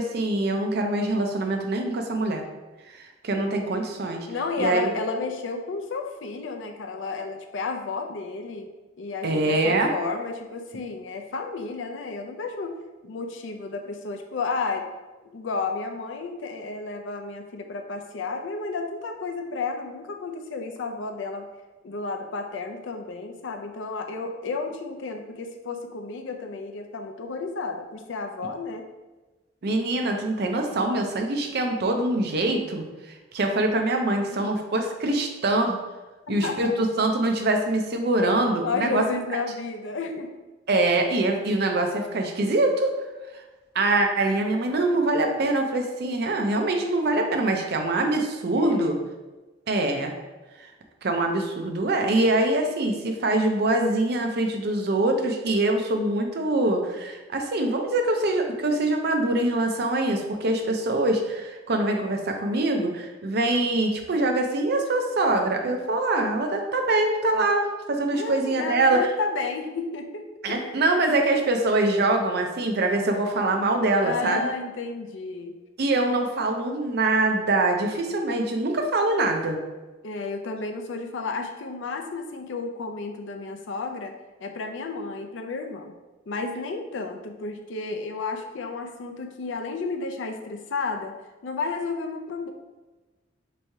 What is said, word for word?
assim, eu não quero mais relacionamento nenhum com essa mulher, que eu não tenho condições. Não, e, e ela, aí... ela mexeu com o seu filho, né, cara? Ela, ela tipo, é a avó dele. E a é... forma, tipo assim, é família, né? Eu não vejo motivo da pessoa, tipo, ah, igual a minha mãe te, leva a minha filha pra passear, minha mãe dá tanta coisa pra ela, nunca aconteceu isso, a avó dela do lado paterno também, sabe? Então eu, eu te entendo, porque se fosse comigo eu também iria ficar muito horrorizada, por ser avó, né? Menina, tu não tem noção, meu sangue esquentou de um jeito que eu falei pra minha mãe que se eu não fosse cristã e o Espírito Santo não estivesse me segurando, o negócio ia ficar... vida. É, e, e o negócio ia ficar esquisito. Aí a minha mãe, não, não vale a pena. Eu falei assim, é, realmente não vale a pena, mas que é um absurdo, é, que é um absurdo, é. E aí, assim, se faz de boazinha na frente dos outros, e eu sou muito, assim, vamos dizer que eu seja, que eu seja madura em relação a isso, porque as pessoas... quando vem conversar comigo, vem, tipo, joga assim, e a sua sogra? Eu falo, ah, ela tá bem, tá lá, fazendo as coisinhas dela. Tá bem. Não, mas é que as pessoas jogam assim pra ver se eu vou falar mal dela, ah, sabe? Ah, entendi. E eu não falo nada, dificilmente, nunca falo nada. É, eu também não sou de falar, acho que o máximo, assim, que eu comento da minha sogra é pra minha mãe e pra meu irmão. Mas nem tanto, porque eu acho que é um assunto que, além de me deixar estressada, não vai resolver o meu problema.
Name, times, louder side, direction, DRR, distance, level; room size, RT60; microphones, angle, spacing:
voice 1, 0.0-2.4 2.9-4.3 4.6-4.9 9.2-9.9 29.6-35.8 36.3-39.1 40.7-42.9 43.3-43.4 43.7-49.0 49.7-50.1 50.6-50.7 51.0-69.1 70.4-74.5 75.8-79.6, right 2 dB, 55° right, 3 dB, 0.5 m, -24 dB
voice 2, 4.3-8.7 9.0-12.8 13.0-14.9 15.2-21.5 21.8-28.8 34.2-34.4 36.3-36.8 38.6-40.3 48.6-48.9 68.1-70.8 74.0-75.6 80.0-84.1 84.4-86.0 86.3-91.1 91.4-92.5, left 4 dB, 70° left, 4 dB, 0.5 m, -32 dB
3.1 x 2.7 x 4.5 m, 1.2 s
head